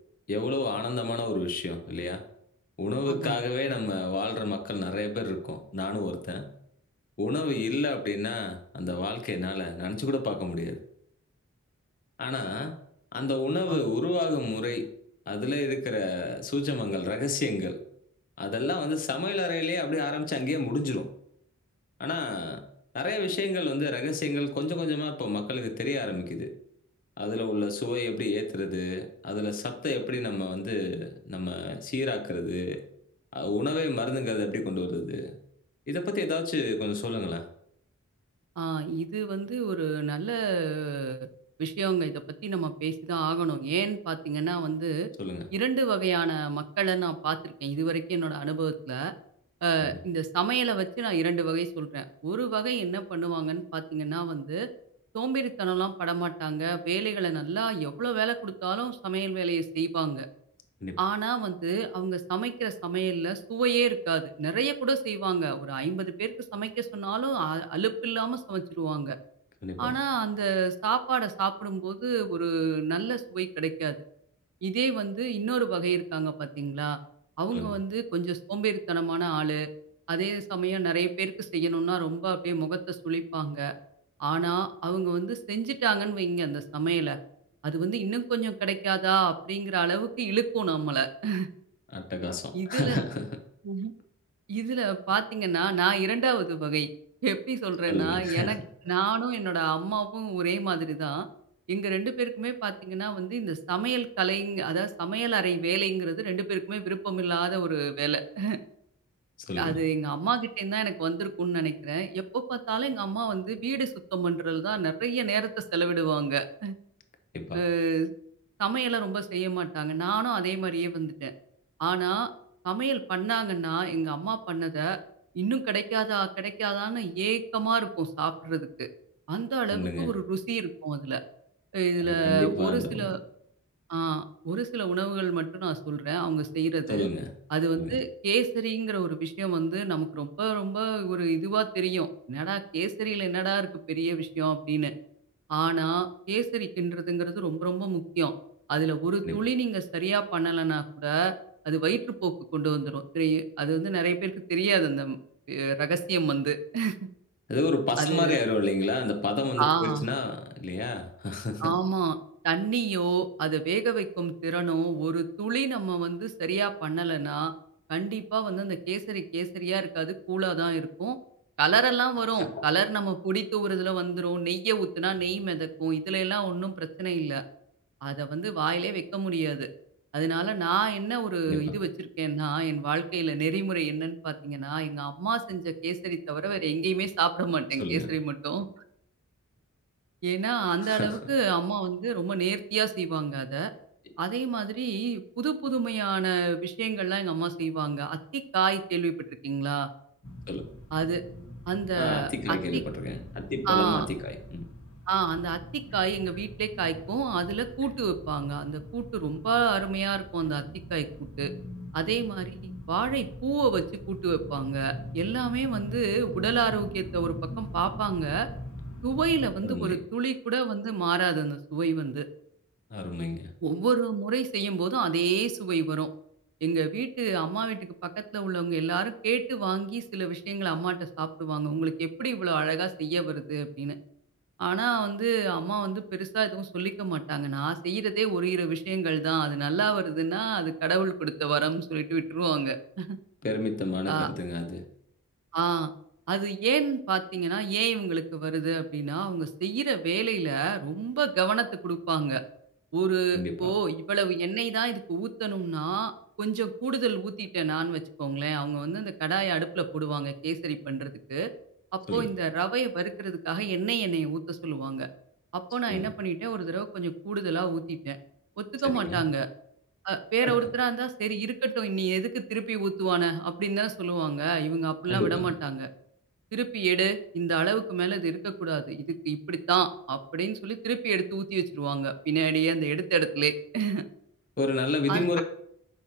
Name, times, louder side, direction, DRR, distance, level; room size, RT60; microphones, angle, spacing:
voice 1, 0.3-2.2 2.8-6.5 7.2-10.8 12.2-12.8 13.1-14.9 15.3-17.8 18.4-21.1 22.0-22.6 22.9-26.5 27.2-32.8 33.3-35.3 35.9-37.4 45.2-45.5 49.8-50.0 60.8-61.0 69.6-69.9 77.5-77.8 91.9-93.3 97.9-98.6 109.5-109.8 117.3-117.6 129.7-130.1 132.0-133.1 136.9-137.3 137.8-138.0 149.2-149.4 157.5-161.7 172.4-172.6 181.5-181.7 187.8-188.1 190.8-191.2 200.5-200.6 202.0-204.7 219.6-220.0 222.9-223.5 243.4-244.8 253.3-253.7 262.1-262.3 265.9-266.1 268.9-269.2 270.4-270.7 275.1-275.5 284.6-285.4, left 2 dB, 40° left, 7 dB, 0.6 m, -30 dB
voice 2, 3.1-3.4 13.7-13.9 38.6-41.3 41.6-45.1 45.5-49.1 49.6-54.7 55.1-60.3 61.0-69.2 69.8-74.0 74.6-77.0 77.4-79.7 80.1-83.7 84.2-87.2 87.6-91.5 92.5-93.0 93.6-93.9 94.5-96.9 97.2-98.6 98.9-101.3 101.7-108.6 109.6-116.7 117.5-118.1 118.6-121.3 121.8-122.3 122.6-125.0 125.3-128.9 129.3-131.2 131.7-133.2 133.9-137.1 137.5-144.9 145.5-148.3 148.7-151.3 151.6-155.2 155.5-157.1 158.0-158.4 159.6-160.1 161.6-162.2 162.4-167.5 167.9-171.2 171.6-177.4 178.0-179.7 180.1-188.7 190.2-193.7 194.2-199.1 199.4-199.9 200.9-201.2 201.7-202.8 203.6-204.1 205.1-211.1 211.4-211.5 211.9-218.5 219.0-222.3 223.6-226.1 226.6-234.0 234.6-243.2 244.1-244.3 245.5-245.9 246.3-252.4 252.9-256.1 256.4-261.5 261.9-265.1 265.5-268.2 268.6-269.5 270.0-275.9 276.5-284.0 285.1-285.4, right 6 dB, 85° right, 13 dB, 0.4 m, -28 dB
sound 1, 200.2-219.6, left 1 dB, 80° left, 1.3 m, -42 dB
6.3 x 5.5 x 2.8 m, 0.69 s
head